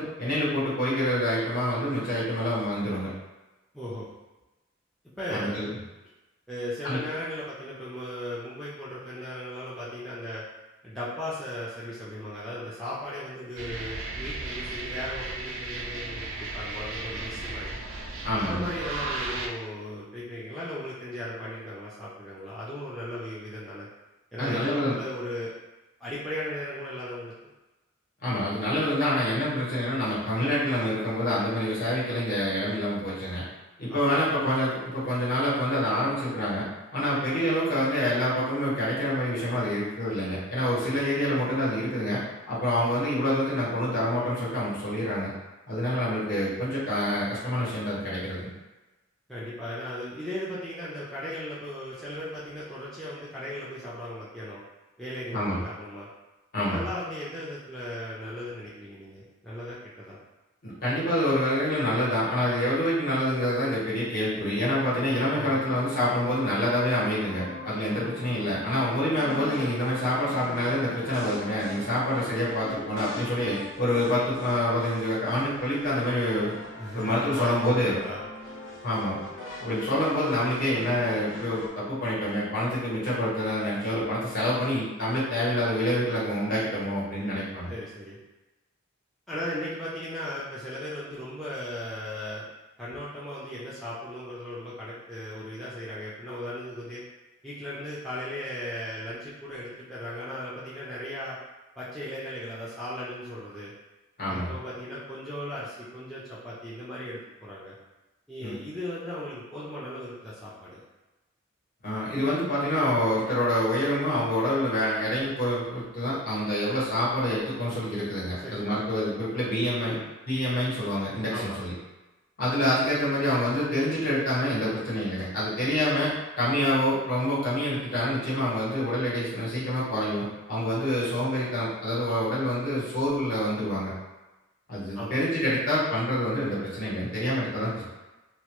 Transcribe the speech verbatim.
எண்ணெயில போட்டு பொரிக்கிற ஐட்டமா வந்து மிச்ச ஐட்டமெல்லாம் வந்துருங்க. ஓஹோ! இப்ப அது அ சில அந் நேரங்கள்ல பார்த்தீங்கன்னா, இப்ப மு மும்பை போன்ற பெருநகரங்கள்லாம் பார்த்தீங்கன்னா, அந்த டப்பா ச சர்வீஸ் அப்டிம்பாங்க. அதாவது அந்த சாப்பாடே வந்து இது வீட்ல வந்து செஞ்சு வேற ஒருத்தவங்க வீட்ல இருந்து குடுப்பாங்க போல ஒரு மெஸ் மாரி. அந்த ஆமாங்க. மாரி இதெல்லாம் நீங்க எதுவும் ட்ரை பண்ணியிருக்கீங்களா? இல்ல உங்களுக்கு தெரிஞ்சு யாரும் பண்ணியிருக்காங்களா? சாப்ட்டுருக்காங்களா? அதுவும் ஒரு நல்ல வி விதம் தானே. ஏன்னா அது நல்ல ஒரு ஒரு அடிப்படையான நேரங்களும் இல்லாதவங்களுக்கு. ஆமா. அது நல்லது தான். ஆனா என்ன பிரச்சனைன்னா, நம்ம தமிழ்நாட்டுல நம்ம இருக்கும்போது அந்த மாரி சேவைக்கெல்லாம் இங்க இடம் இல்லாம போச்சுங்க. இப்ப ஆமா. வேணா இப்ப கொஞ்சம் இப்ப கொஞ்ச நாளா இப்ப வந்து அத ஆரம்பிச்சிருக்காங்க. ஆனா பெரிய அளவுக்கு வந்து எல்லா பக்கமும் கிடைக்கிற மாரி விஷயமா அது இருக்கிறது இல்லைங்க. ஏன்னா ஒரு சில ஏரியால மட்டும் தான் அது இருக்குதுங்க. அப்புறம் அவங்க வந்து இவ்வளோ தூரத்துக்கு நான் கொண்டு வந்து தரமாட்டோம்ன்னு சொல்லிட்டு அவங்க சொல்லிர்றாங்க. அதனால நம்மளுக்கு கொஞ்சம் க கஷ்டமான விஷயம் தான் அது கிடைக்கிறது. கண்டிப்பா. ஏன்னா அது இதே இது பார்த்தீங்கன்னா, இந்த கடைகள்ல இப்போ சில பேர் பார்த்தீங்கன்னா, தொடர்ச்சியா வந்து கடைகள்ல போய் சாப்பிடுவாங்க மத்தியானம். வேலை ஆமா, நிமித்தம் காரணமா. ஆமா. அதெல்லாம் வந்து எந்த விதத்தில நல்லதுன்னு நினைக்கிறீங்க நீங்க? நல்லதா? கெட்டதா? கண்டிப்பா அது ஒரு வகையில நல்லது தான். ஆனா அது எவ்வளோ வரைக்கும் நல்லதுங்கிறது தான் இங்க பெரிய கேள்விக்குறி. ஏன்னா பார்த்தீங்கன்னா, இளமை ஓஹோ! காலத்தில வந்து சாப்பிடும்போது நல்லதாவே அமையுதுங்க. அதுல எந்த பிரச்சனையும் இல்ல. ஆனா முதுமையாகும்போது நீங்க இந்த மாரி சாப்பாடு சாப்பிட்டனால இந்த பிரச்சனை வருதுங்க. நீங்க சாப்பாட சரியா பார்த்துட்டு போணும் அப்படின்னு சொல்லி ஒரு பத்து ப பதினைந்து ஆண்டுகள் கழித்து அந்த மாரி ஒரு மருத்துவர் சொல்லும்போது மருத்துவர்களா? ஆமா. அப்படி சொல்லும்போது நம்மளுக்கே என்ன இப்படி ஒரு தப்பு பண்ணிட்டோமே! பணத்துக்கு மிச்சப்படுத்துறத நினைச்சோ, பணத்த செலவு பண்ணி நம்மளே தேவையில்லாத விளைவுகள உண்டாக்கிட்டோமோ! அப்படின்னு நினைப்பாங்க. சரி, சரி. ஆனா இன்னைக்கு பார்த்தீங்கன்னா, இப்ப சில பேர் வந்து ரொம்ப கண்ணோட்டமா வந்து என்ன சாப்பிடணுங்கிறதுல ரொம்ப கணக்கு ஒரு இதா செய்றாங்க. எப்படின்னா உதாரணத்துக்கு வந்து வீட்லருந்து காலையிலேயே லஞ்சுக்கு கூட எடுத்துட்டு போயிடுறாங்க. ஆனா அதில பார்த்தீங்கன்னா, நெறையா பச்சை இலைகளைகள் அதாவது சாலடுன்னு சொல்றது. அது ஆமா. போக பார்த்தீங்கன்னா, கொஞ்சோண்டு அரிசி, கொஞ்சம் சப்பாத்தி இந்த மாரி எடுத்துட்டு போறாங்க. இ ம். இது வந்து அவங்களுக்கு போதுமான அளவு இருக்குதா சாப்பாடு? ஆ இது வந்து பார்த்தீங்கன்னா, ஒருத்தரோட உயரமும், அவங்க உடல் எ எடையும் பொறுத்து தான் அந்த எவ்வளோ சாப்பாடு எடுத்துக்கணும்னு சொல்லி இருக்குதுங்க. அது சரி. மருத்துவ குறிப்பில பிஎம்ஐ பிஎம்ஐன்னு சொல்லுவாங்க. ஆமா. இண்டெக்ஸ்ன்னு சொல்லி. அதில அதுக்கேத்த மாரி அவங்க வந்து தெரிஞ்சுட்டு எடுத்தாங்கன்னா எந்த பிரச்சனையும் இல்லைங்க. அது தெரியாம கம்மியாவோ, ரொம்ப கம்மியா எடுத்துட்டாங்கன்னா, நிச்சயமா அவங்க வந்து உடல் எடை சீ சீக்கிரமா குறையும். அவங்க வந்து சோம்பேறித்தனம் அதாவது உடல் வந்து சோர்வுல வந்துருவாங்க. அது ஆமா. தெரிஞ்சுட்டு எடுத்தா பண்றது வந்து எந்த பிரச்சனையும் இல்ல. தெரியாம எடுத்தா தான்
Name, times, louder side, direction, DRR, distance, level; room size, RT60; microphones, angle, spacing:
voice 1, 0.0-3.1 5.3-5.7 6.8-7.0 18.2-18.6 24.4-25.0 28.2-33.4 33.8-45.3 45.7-48.4 55.3-55.6 56.5-56.8 60.6-76.6 76.9-78.0 78.8-79.2 79.6-87.7 104.2-104.5 108.4-108.6 111.8-120.0 120.3-121.7 122.4-133.9 134.7-137.8, left 1 dB, 45° left, -8 dB, 0.9 m, -27 dB
voice 2, 3.7-4.1 5.2-5.7 6.5-10.4 10.8-17.7 18.4-23.9 24.3-25.5 26.0-27.3 33.9-34.2 40.8-41.1 49.3-54.6 55.0-56.1 56.7-60.2 65.3-65.6 67.9-68.1 76.7-78.2 87.7-88.2 89.3-92.4 92.8-97.0 97.4-101.4 101.8-103.7 104.3-107.7 108.3-110.8 118.4-118.8 119.8-120.1 121.3-121.6 134.9-135.2, left 1 dB, ahead, -9 dB, 0.3 m, -37 dB
sound 1, 13.6-19.5, right 2 dB, 90° right, 0.4 m, -35 dB
sound 2, 64.6-81.7, left 2 dB, 85° left, 0.6 m, -41 dB
2.1 x 2.1 x 2.9 m, 1.1 s
head